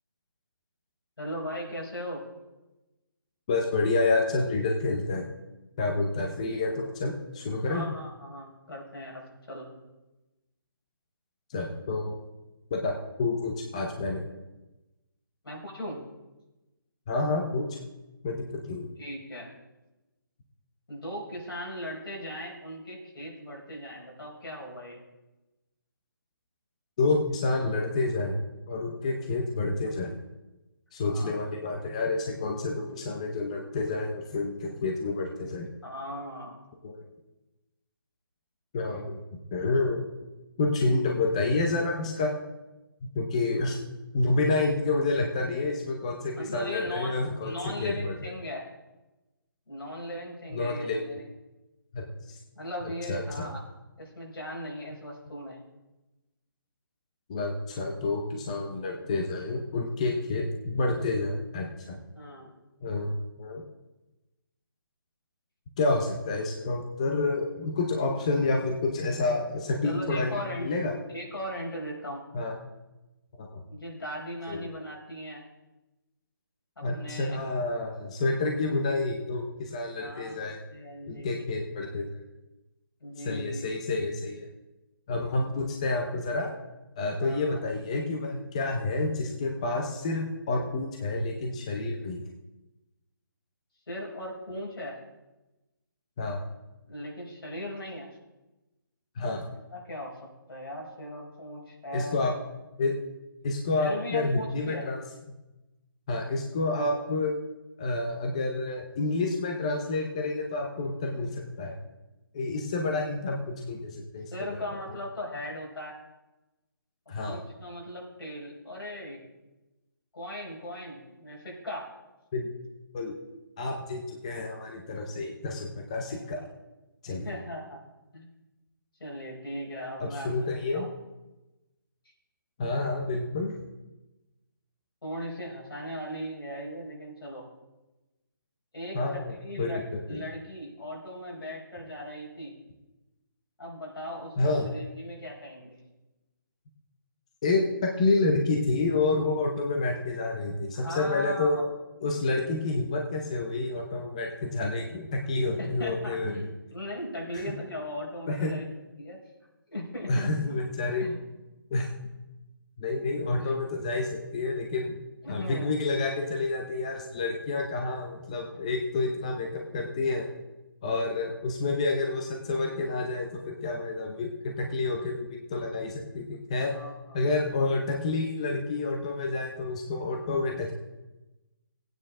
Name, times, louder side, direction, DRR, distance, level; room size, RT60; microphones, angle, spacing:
voice 1, 1.2-2.2 7.7-9.7 15.4-16.0 19.0-19.5 20.9-25.0 31.1-31.3 35.8-36.6 46.3-47.2 47.4-48.7 49.7-51.3 52.5-53.6 54.0-55.6 62.1-62.5 69.8-70.7 71.1-72.2 73.7-75.4 76.8-77.4 80.0-81.4 83.0-83.7 87.0-87.6 93.9-95.0 96.9-98.1 99.7-102.2 103.8-104.9 114.3-116.0 117.2-119.2 120.1-121.9 126.1-126.2 127.1-127.8 128.1-128.3 129.0-130.9 135.0-137.5 138.7-142.6 143.6-145.8 150.7-151.6 155.6-158.6 159.0-159.2 159.7-160.6 161.0-161.2 163.4-163.5 165.2-165.7 176.6-177.4, equal, 85° left, -2 dB, 5.0 m, -38 dB
voice 2, 3.5-5.2 5.8-7.8 11.5-12.1 12.7-12.9 13.2-14.2 17.1-17.8 18.2-18.9 27.0-28.4 28.7-30.1 30.9-35.7 36.8-37.0 38.7-40.0 40.6-42.3 43.1-43.8 44.1-47.5 47.8-48.3 50.5-51.0 51.9-52.4 53.1-53.5 57.3-62.0 62.8-63.6 65.8-70.9 72.3-72.5 73.4-73.6 74.5-74.7 76.8-80.6 81.1-82.2 83.2-84.5 85.1-86.5 87.0-92.2 96.2-96.4 99.2-99.4 101.9-102.3 102.8-102.9 103.4-105.0 106.1-107.3 107.8-111.8 112.3-114.3 117.1-117.4 122.3-122.5 122.9-123.2 123.6-126.4 127.0-127.2 130.0-130.8 132.6-133.5 138.9-139.2 139.6-139.7 140.1-140.2 144.4-144.7 147.4-151.7 152.0-156.4 158.3-158.5 160.1-161.0 161.7-161.9 162.8-165.0 165.3-170.3 170.8-176.7 177.1-180.7, left 3 dB, 15° left, 1 dB, 0.7 m, -29 dB
15.5 x 9.1 x 3.7 m, 1.0 s
hypercardioid pair, 175°, 12 cm